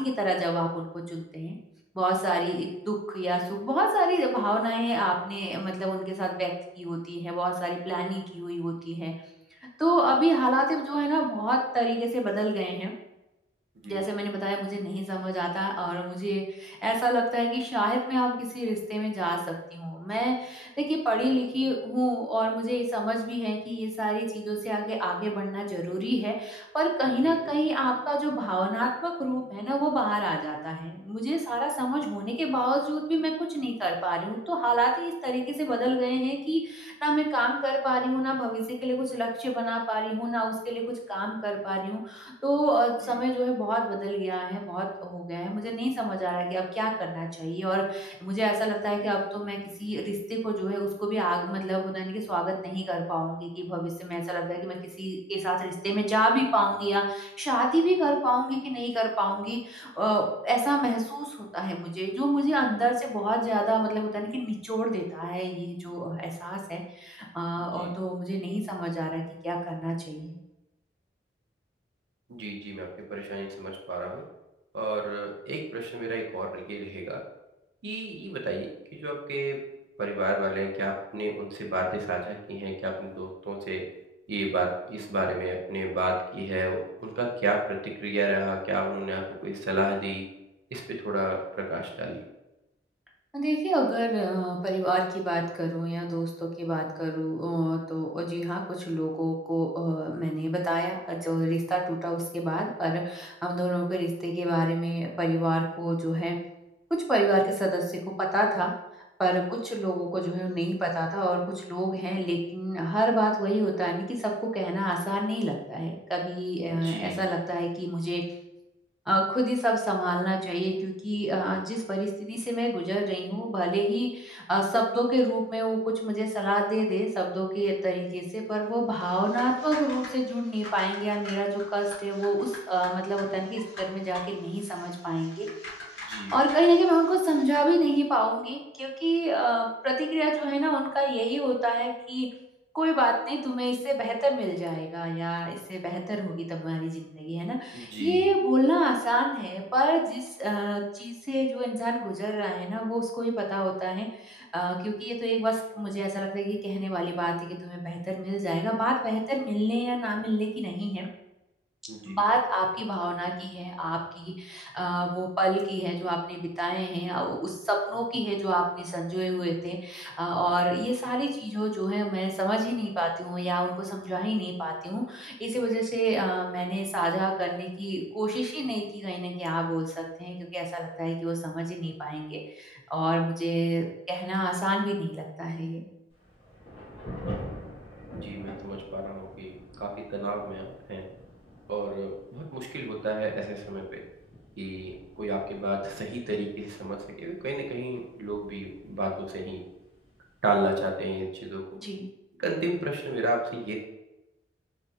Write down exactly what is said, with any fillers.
की तरह जब आप उनको चुनते हैं, बहुत सारी दुःख या सुख, बहुत सारी भावनाएँ आपने मतलब उनके साथ व्यक्त की होती हैं, बहुत सारी प्लानिंग की हुई होती है। तो अभी हालात जो है ना बहुत तरीके से बदल गए हैं। जी। जैसे मैंने बताया मुझे नहीं समझ आता और मुझे ऐसा लगता है कि शायद मैं अब किसी रिश्ते में जा सकती हूँ। मैं देखिए पढ़ी-लिखी हूँ और मुझे ये समझ भी है कि ये सारी चीज़ों से आगे आगे बढ़ना ज़रूरी है, पर कहीं न जी। कहीं आपका जो भावनात्मक रूप है ना वो बाहर आ जाता है। मुझे सारा समझ होने के बावजूद भी मैं कुछ नहीं कर पा रही हूँ। तो हालात ही इस तरीके से बदल गए हैं कि ना मैं काम कर पा रही हूँ, ना भविष्य के लिए कुछ लक्ष्य बना पा रही हूँ, ना उसके लिए कुछ काम कर पा रही हूँ। तो अ, जी। समय जो है बहुत बदल गया है, बहुत हो गया है। मुझे नहीं समझ आ रहा है कि अब क्या करना चाहिए और मुझे ऐसा लगता है कि अब तो मैं किसी रिश्ते को जो है उसको भी आग मतलब होता है ना कि स्वागत नहीं कर पाऊँगी कि भविष्य में ऐसा लगता है कि मैं किसी के साथ रिश्ते में जा भी पाऊँगी या शादी भी कर पाऊँगी कि नहीं कर पाऊँगी। अ, ऐसा महसूस होता है मुझे, जो मुझे अंदर से बहुत ज़्यादा मतलब होता है ना कि निचोड़ देता है ये जो एहसास है। अ, और जी। तो मुझे नहीं समझ आ रहा है कि क्या करना चाहिए? जी, जी, मैं आपकी परेशानी समझ पा रहा हूँ। और एक प्रश्न मेरा एक और ये रहेगा कि ये बताइए कि जो आपके परिवार वाले हैं, क्या आपने उनसे बातें साझा की हैं? क्या अपने दोस्तों से ये बात इस बारे में आपने बात की है? उ उनका क्या प्रतिक्रिया रहा? क्या उन्होंने आपको कोई सलाह दी? इस पे थोड़ा प्रकाश डालिए। देखिए, अगर अ, परिवार की बात करूँ या दोस्तों की बात करूँ अ, तो जी हाँ, कुछ लोगों को अ, मैंने बताया अ, जो रिश्ता टूटा उसके बाद और हम दोनों के रिश्ते के बारे में परिवार को जो है कुछ परिवार के सदस्य को पता था, पर कुछ लोगों को जो है नहीं पता था और कुछ लोग हैं लेकिन हर बात वही होता है ना कि सबको कहना आसान नहीं लगता है। कभी अ, जी। ऐसा लगता है कि मुझे अ, खुद ही सब सँभालना चाहिए क्योंकि अ, जिस परिस्थिति से मैं गुज़र रही हूँ, भले ही अ, शब्दों के रूप में वो कुछ मुझे सलाह दे दे शब्दों के तरीके से, पर वो भावनात्मक रूप से जुड़ नहीं पाएँगे या मेरा जो कष्ट है वो उस अ, मतलब होता है ना कि स्तर में जाके नहीं समझ पाएँगे। जी। और कहीं न कहीं मैं उनको समझा भी नहीं पाऊँगी क्योंकि अ, प्रतिक्रिया जो है ना उनका यही होता है कि कोई बात नहीं, तुम्हें इससे बेहतर मिल जाएगा या इससे बेहतर होगी तुम्हारी ज़िंदगी, है ना? जी। ये बोलना आसान है पर जिस अ, चीज़ से जो इंसान गुज़र रहा है ना वो उसको ही पता होता है। अ, क्योंकि ये तो एक बस मुझे ऐसा लगता है कि कहने वाली बात है कि तुम्हें बेहतर मिल जाएगा। बात बेहतर मिलने या ना मिलने की नहीं है। जी। बात आपकी भावना की है, आपकी अ, वो पल की है जो आपने बिताए हैं, अ, उस सपनों की है जो आपने संजोए हुए थे। अ, और ये सारी चीज़ों जो है मैं समझ ही नहीं पाती हूँ या उनको समझा ही नहीं पाती हूँ। इसी वज़ह से अ, मैंने साझा करने की कोशिश ही नहीं की, कहीं न कहीं आप बोल सकते हैं, क्योंकि ऐसा लगता है कि वो समझ ही नहीं पाएँगे और मुझे कहना आसान भी नहीं लगता है ये। जी, मैं समझ पा रहा हूँ कि काफ़ी तनाव में आप हैं और बहुत मुश्किल होता है ऐसे समय पे कि कोई आपकी बात सही तरीके से समझ सके। कहीं न कहीं लोग भी बातों से ही टालना चाहते हैं इन चीज़ों को। जी। एक अंतिम प्रश्न मेरा आपसे ये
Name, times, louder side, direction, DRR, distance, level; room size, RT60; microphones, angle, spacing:
voice 1, 0.0-1.6 1.9-6.5 6.8-9.1 9.8-12.9 13.8-70.4 93.3-106.4 106.9-107.8 108.2-108.7 109.2-118.2 119.1-135.5 136.0-142.3 142.7-161.1 162.1-185.8 201.7-202.1, right 1 dB, ahead, -2 dB, 0.4 m, -28 dB
voice 2, 72.3-74.2 74.7-77.2 77.8-78.7 79.0-79.6 80.0-83.8 84.3-90.2 90.7-91.4 91.7-92.2 116.8-117.2 136.1-136.3 147.7-148.2 161.9-162.2 188.2-189.5 189.8-191.0 191.7-193.8 194.6-194.9 195.2-199.6 200.4-201.6 202.4-203.7, right 2 dB, 70° right, 2 dB, 0.5 m, -31 dB
sound 1, 128.9-137.7, left 1 dB, 85° left, 0.9 m, -43 dB
Thunder / Rain, 186.1-200.6, equal, 35° left, 0.9 m, -46 dB
3.4 x 2.0 x 2.6 m, 0.92 s
head